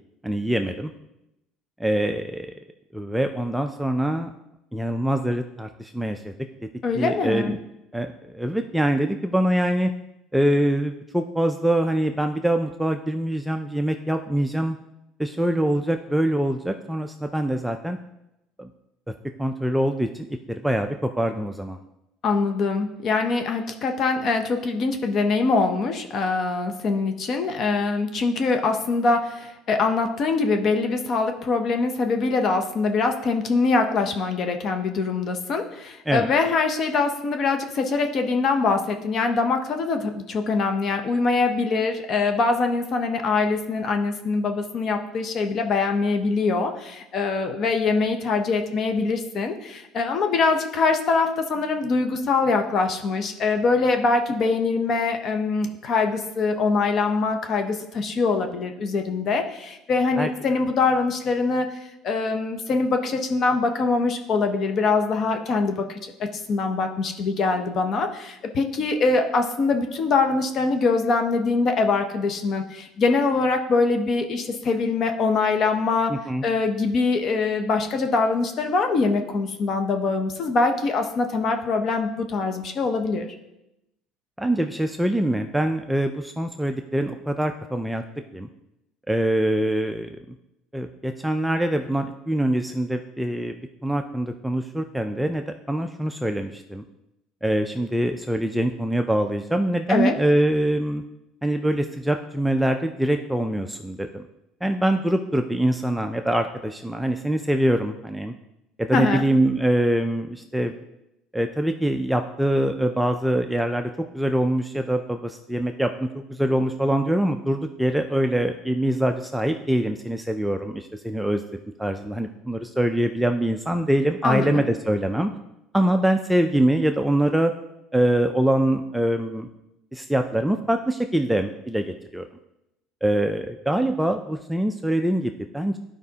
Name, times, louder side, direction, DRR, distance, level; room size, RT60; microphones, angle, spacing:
voice 1, 0.2-0.9 1.8-2.5 2.9-4.3 4.7-6.3 6.9-7.6 7.9-9.9 10.3-14.8 15.2-18.0 18.6-18.7 19.4-21.8 36.1-36.3 60.2-60.3 76.1-76.4 84.4-88.0 88.3-88.5 89.1-90.4 90.7-93.5 93.8-96.8 97.4-101.0 101.4-104.2 104.6-108.3 108.8-110.8 111.3-121.4 121.8-125.3 125.7-127.5 127.9-129.5 129.9-132.3 133.0-135.8, right 1 dB, 5° right, 5 dB, 0.3 m, -24 dB
voice 2, 6.8-7.6 22.2-76.1 76.4-83.3 99.9-100.1 108.9-109.2 124.2-124.7, left 4 dB, 40° left, 6 dB, 0.7 m, -23 dB
11.5 x 4.9 x 2.8 m, 0.88 s
cardioid pair, 140°, 0 cm